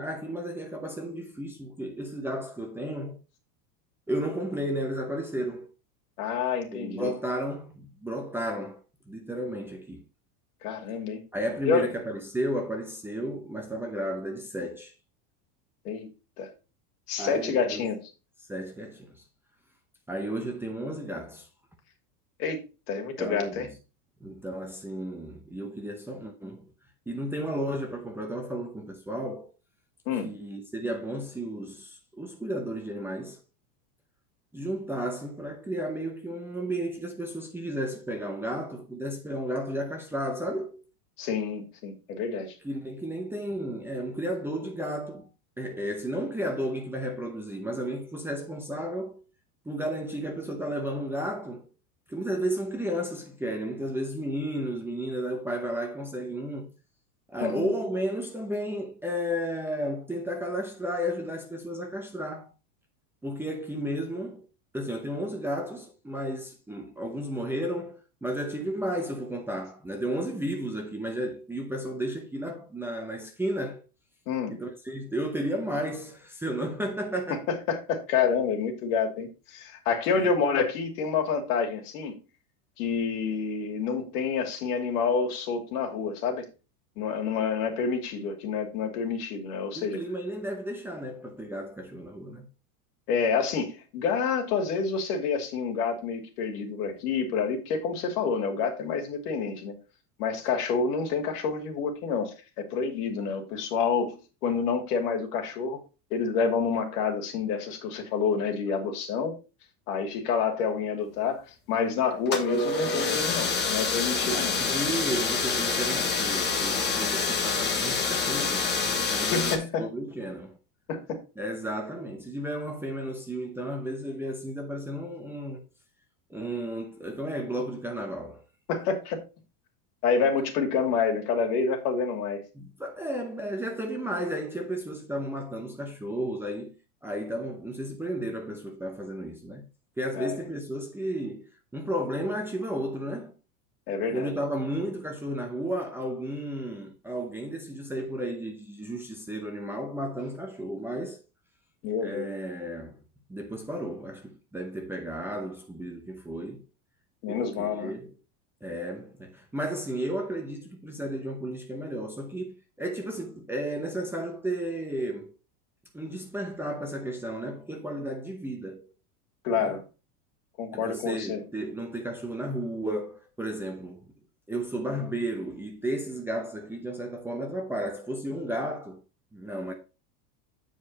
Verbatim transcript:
aqui, mas aqui acaba sendo difícil, porque esses gatos que eu tenho, eu não comprei, né? Eles apareceram. Ah, entendi. Brotaram, brotaram, literalmente aqui. Caramba, hein? Aí a primeira eu... que apareceu, apareceu, mas estava grávida de sete. Eita. Sete Aí, gatinhos. Sete gatinhos. Aí hoje eu tenho onze gatos. Eita, é muito então, gato, hein? Então, assim, e eu queria só um. E não tem uma loja para comprar. Eu tava falando com o pessoal hum. que seria bom se os, os cuidadores de animais juntassem para criar meio que um ambiente das pessoas que quisessem pegar um gato, pudessem pegar um gato já castrado, sabe? Sim, sim, é verdade. Que, que nem tem é, um criador de gato, é, é, se não um criador, alguém que vai reproduzir, mas alguém que fosse responsável por garantir que a pessoa está levando um gato, porque muitas vezes são crianças que querem, muitas vezes meninos, meninas, aí o pai vai lá e consegue um. Ah, ou ao menos também é, tentar cadastrar e ajudar as pessoas a castrar. Porque aqui mesmo, assim, eu tenho onze gatos, mas hum, alguns morreram, mas já tive mais, se eu for contar. Né? Tem onze vivos aqui, mas já, e o pessoal deixa aqui na, na, na esquina. Hum. Então, assim, eu teria mais, se eu não... Caramba, é muito gato, hein? Aqui onde eu moro aqui tem uma vantagem, assim, que não tem, assim, animal solto na rua, sabe? Não é, não é, não é permitido, aqui não é, não é permitido, né? Ou o seja... clima nem deve deixar, né? Pra ter gato e cachorro na rua, né? É, assim, gato, às vezes você vê, assim, um gato meio que perdido por aqui, por ali, porque é como você falou, né? O gato é mais independente, né? Mas cachorro, não tem cachorro de rua aqui, não. É proibido, né? O pessoal, quando não quer mais o cachorro, eles levam numa casa, assim, dessas que você falou, né? De adoção. Aí fica lá até alguém adotar. Mas na rua mesmo não é permitido, não. Não é permitido, não. Exatamente. Se tiver uma fêmea no cio, então, às vezes você vê assim, tá parecendo um... um, um como é? Bloco de carnaval. Aí vai multiplicando mais, né? Cada vez vai fazendo mais. É, já teve mais. Aí tinha pessoas que estavam matando os cachorros, aí, aí tavam, não sei se prenderam a pessoa que estava fazendo isso, né? Porque às é. vezes tem pessoas que um problema ativa outro, né? É verdade. Quando tava muito cachorro na rua, algum, alguém decidiu sair por aí de, de justiceiro animal matando os cachorros, mas é, depois parou. Acho que deve ter pegado, descobrido quem foi. Menos mal, né? É, é. Mas assim, eu acredito que precisaria de uma política melhor. Só que é tipo assim, é necessário ter um despertar para essa questão, né? Porque é qualidade de vida. Claro, concordo você com você. Ter, não ter cachorro na rua, por exemplo, eu sou barbeiro e ter esses gatos aqui de uma certa forma me atrapalha. Se fosse um gato, não, mas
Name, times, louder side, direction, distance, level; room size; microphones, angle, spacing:
voice 1, 0.0-3.2 4.1-5.7 6.7-10.0 11.3-14.9 17.2-17.9 18.5-19.2 20.1-21.5 23.2-23.7 24.2-26.7 27.1-29.5 30.2-33.4 34.5-40.8 42.6-45.3 45.6-49.2 49.7-51.7 52.1-56.7 57.3-62.5 63.2-64.5 64.7-73.8 74.5-77.5 80.1-80.3 89.7-92.5 114.3-119.5 119.8-120.6 121.4-125.6 126.3-128.4 132.5-136.7 137.0-139.6 140.0-143.3 144.1-151.2 152.0-153.0 153.3-156.6 157.3-158.1 158.6-165.3 165.9-168.9 169.6-169.8 170.7-174.0 174.5-179.0 179.3-179.7, right 1 dB, 5° right, 0.8 m, -33 dB
voice 2, 6.2-7.1 10.6-11.2 11.6-11.9 15.8-16.1 16.4-16.5 17.1-18.0 22.4-23.7 30.1-30.3 41.2-42.5 57.4-57.7 74.3-74.6 77.5-82.2 82.8-86.5 87.0-90.0 93.1-99.8 100.2-105.8 106.1-109.4 109.9-114.6 119.3-119.8 120.9-121.2 128.7-129.2 130.0-132.4 140.1-140.4 143.9-144.3 151.8-152.3 157.2-157.9 169.4-169.8 170.6-171.4, left 5 dB, 70° left, 2.7 m, -28 dB
sound 1, 112.3-119.6, left 4 dB, 20° left, 1.5 m, -27 dB
9.0 x 4.8 x 4.2 m
supercardioid pair, 150°, 48 cm